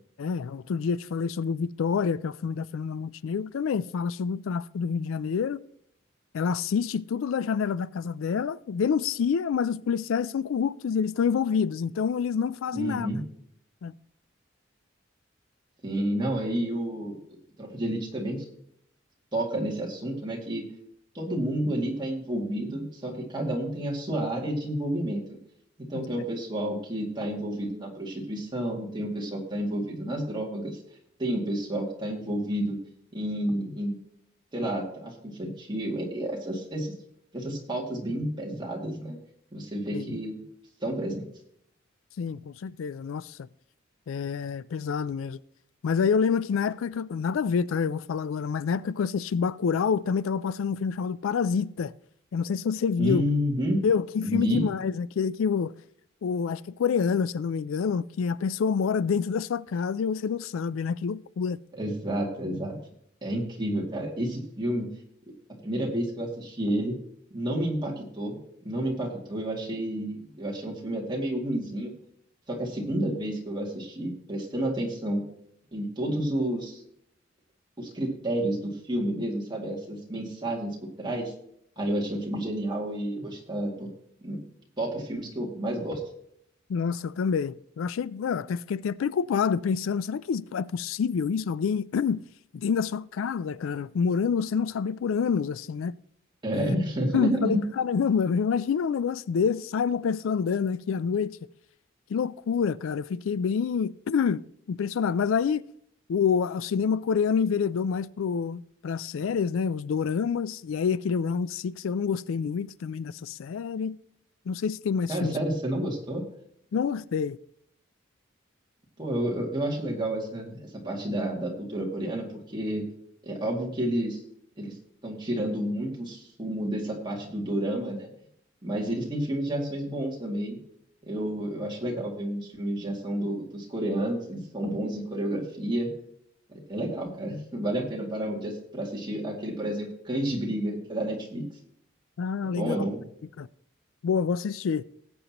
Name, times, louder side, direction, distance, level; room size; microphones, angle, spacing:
voice 1, 0.2-5.6 6.3-13.1 13.8-14.0 25.9-26.1 39.9-40.1 42.2-43.4 44.1-45.4 45.8-51.9 52.3-53.2 53.8-55.7 56.2-61.6 86.7-92.2 92.5-95.9 96.5-96.8 97.1-101.4 102.1-105.6 106.1-114.0 114.5-115.4 116.7-117.4 142.2-142.9 143.4-143.5 144.0-144.8, left 6 dB, 85° left, 0.4 m, -27 dB
voice 2, 12.7-13.2 15.8-18.4 19.3-20.6 21.1-25.4 25.9-30.8 31.2-32.8 33.1-34.0 34.5-36.9 37.3-39.2 39.5-40.3 40.8-41.3 53.0-53.8 54.2-54.7 61.8-62.8 63.2-64.9 65.6-67.0 67.3-68.4 68.6-71.9 72.5-75.2 75.7-76.8 77.8-81.3 81.8-83.9 84.2-84.5 84.8-86.0 96.4-97.6 115.1-116.2 119.0-122.8 123.2-124.2 124.6-124.7 125.0-128.1 128.6-130.6 131.0-135.9 136.5-141.4 142.5-143.0, right 1 dB, 25° right, 2.3 m, -30 dB
19.0 x 8.0 x 3.0 m
head